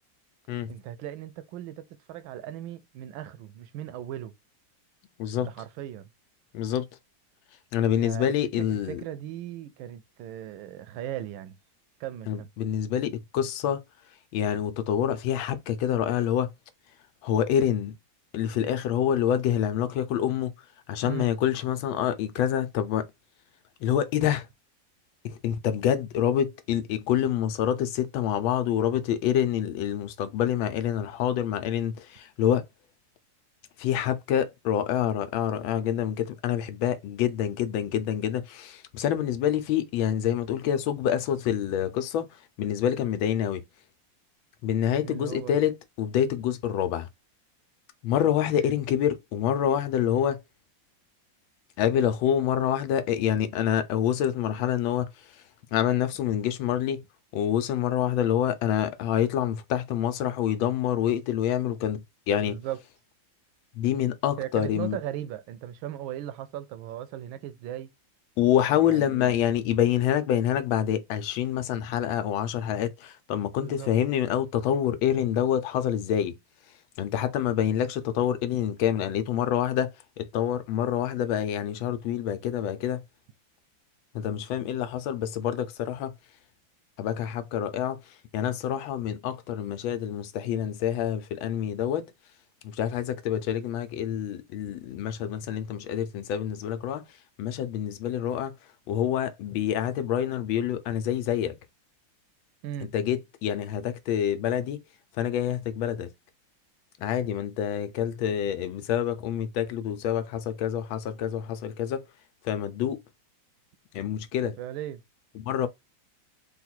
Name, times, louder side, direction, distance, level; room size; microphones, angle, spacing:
voice 1, 0.7-4.3 5.4-6.1 8.0-8.3 8.6-11.6 12.0-12.5 21.0-21.3 45.0-45.6 48.5-48.7 62.4-62.8 64.4-67.9 68.8-69.3 73.6-73.9 102.6-102.9 114.4-115.0, right 11 dB, 85° right, 1.4 m, -38 dB
voice 2, 6.5-6.8 7.7-9.0 12.3-13.8 14.3-16.5 17.2-17.9 18.3-20.5 20.9-23.1 23.8-24.5 25.2-32.6 33.8-42.3 42.6-43.6 44.6-47.1 48.0-50.4 51.8-55.4 55.7-57.0 57.3-62.6 63.7-65.0 68.4-76.4 77.0-83.0 84.1-86.1 87.0-92.1 92.6-97.1 97.4-98.5 98.9-101.6 102.9-104.8 105.2-106.1 107.0-112.0 112.4-113.0 113.9-114.6 115.4-115.7, left 10 dB, 90° left, 1.5 m, -27 dB
3.8 x 2.4 x 4.3 m
omnidirectional pair, 2.1 m